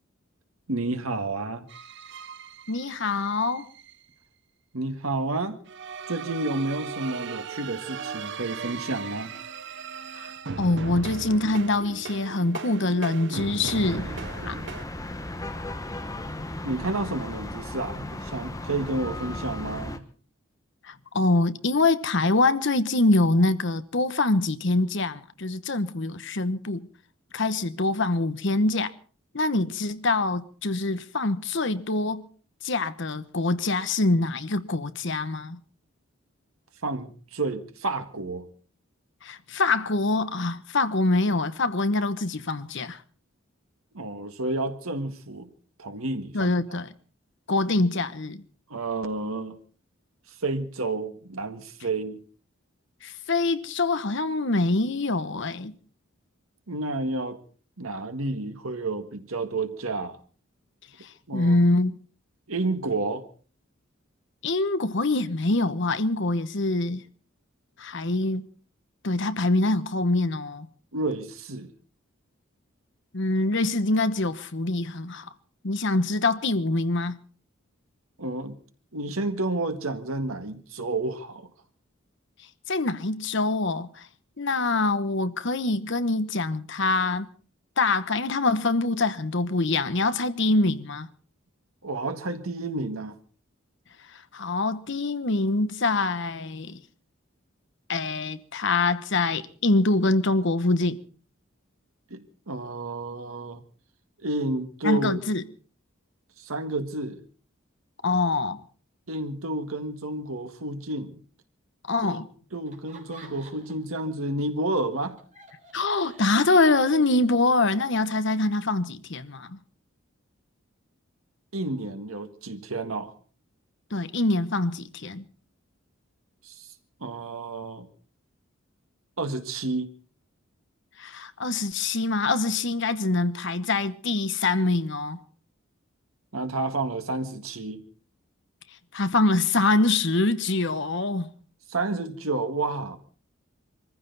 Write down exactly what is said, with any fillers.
你好啊，你好，你好啊，最近有没有什么有趣的事情可以分享吗？哦，我最近看到一些很酷的冷知识啊，你看到什么冷知识啊？想可以跟我分享吗？哦，因为台湾最近有那个多放几天假嘛，就是政府有宣布开始多放五天假。那你知道就是放最多假的国家是哪一个国家吗？放最法国，法国啊，法国没有诶，法国应该都自己放假。哦，所以要政府同意你对放假。对对，国定假日。呃，非洲，南非，非洲好像没有诶，那要哪里会有比较多假？嗯，嗯，英国，英国也没有啊，英国也是还，对，它排名在很后面哦。瑞士，嗯，瑞士应该只有福利很好。你想知道第五名吗？嗯，你先跟我讲在哪一州好了。在哪一州哦？那我可以跟你讲它大概，因为它们分布在很多不一样。你要猜第一名吗？我要猜第一名啊！好，第一名在，诶，它在印度跟中国附近，呃，印三个度字。三个字，哦印度跟中国附近，印哦度跟中国附近这样子，尼泊尔吗？哦，答对了，是尼泊尔。那你要猜猜看，它放几天吗？一年有几天哦？对，一年放几天？呃，二十七，二十七吗？二十七应该只能排在第三名哦。那他放了三十七，它放了三十九。三十九，哇，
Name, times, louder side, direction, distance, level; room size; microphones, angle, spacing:
voice 1, 0.7-1.6 4.7-5.6 6.1-9.3 16.6-20.0 36.8-38.5 43.9-45.5 45.8-46.6 48.7-49.6 50.4-52.2 56.7-57.4 57.8-60.2 61.3-61.6 62.5-63.2 70.9-71.7 78.2-78.6 78.9-81.5 91.8-93.1 102.1-103.6 104.2-105.2 106.4-107.2 109.1-111.2 112.0-112.2 112.5-115.2 121.5-123.1 126.4-126.7 127.0-127.9 129.2-129.9 136.3-137.8 141.7-143.0, right 2 dB, 85° right, 1.8 m, -30 dB
Horror Incidental Theme, 1.7-3.9 5.7-14.8, right 5 dB, 55° right, 0.8 m, -37 dB
voice 2, 2.7-3.6 10.1-10.3 10.6-14.1 14.5-14.6 20.9-26.9 27.3-28.9 29.3-32.2 32.6-35.6 39.2-43.0 46.3-46.9 47.5-48.4 53.0-55.7 61.3-61.9 64.4-67.0 67.8-68.5 69.0-70.7 73.1-75.3 75.6-77.2 82.7-84.1 84.4-87.3 87.8-91.1 94.3-96.8 97.9-101.0 104.8-105.4 108.0-108.6 111.9-112.3 115.7-119.6 123.9-125.2 131.0-135.2 138.9-141.3, left 2 dB, 60° left, 1.0 m, -24 dB
sound 1, 13.8-20.0, left 1 dB, 15° left, 1.2 m, -36 dB
Laughter, 112.6-113.9 114.3-117.5, right 3 dB, 35° right, 3.7 m, -50 dB
24.0 x 15.0 x 4.1 m
head